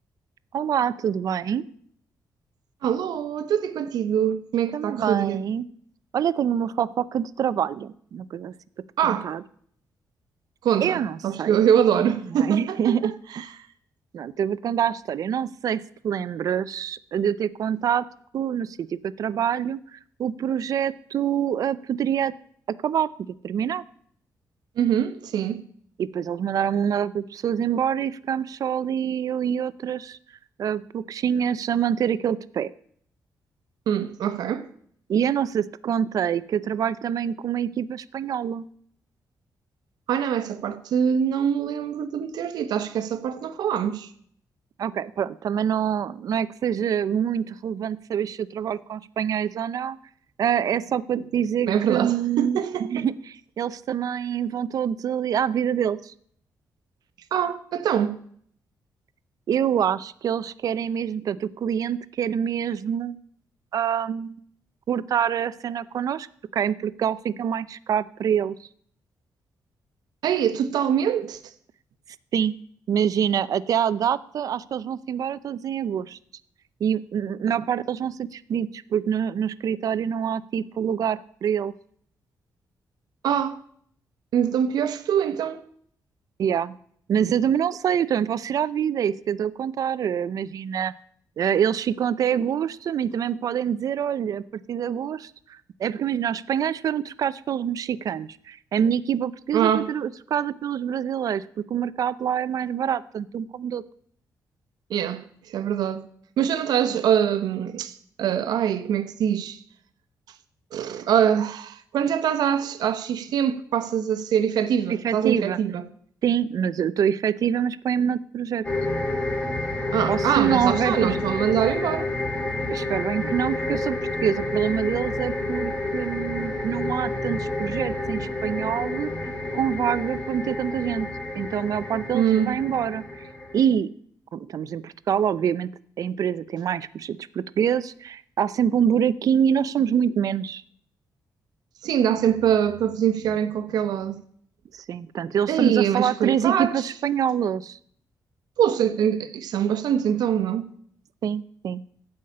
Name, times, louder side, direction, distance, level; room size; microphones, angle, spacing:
voice 1, 0.5-1.7 4.7-5.7 6.1-8.5 9.0-9.4 10.8-11.6 12.3-13.1 14.1-18.1 18.3-22.3 22.7-23.8 26.0-30.2 30.6-32.7 35.1-38.6 44.8-50.0 50.4-56.1 59.5-63.2 63.7-64.3 64.9-66.3 66.5-68.7 72.3-72.6 72.9-76.2 76.8-81.7 86.4-86.7 87.1-90.9 91.4-103.8 114.9-115.6 116.2-118.7 120.1-121.2 122.7-131.1 131.3-133.2 133.5-133.9 134.3-135.7 136.0-140.6 144.9-147.8 151.2-151.8, right 8 dB, 60° right, 0.5 m, -26 dB
voice 2, 2.8-5.4 9.0-9.3 10.6-13.0 24.8-25.6 33.9-34.7 40.1-44.1 51.7-53.1 57.3-58.2 70.2-71.4 83.2-83.6 84.3-85.6 99.5-99.9 104.9-106.0 106.4-109.6 110.7-115.8 119.9-122.1 132.1-132.6 141.8-144.2 145.5-146.9 148.6-150.7, right 9 dB, 90° right, 1.0 m, -24 dB
sound 1, 118.6-133.6, left 2 dB, 20° left, 2.5 m, -29 dB
15.0 x 5.7 x 8.6 m
cardioid pair, 135°, 7 cm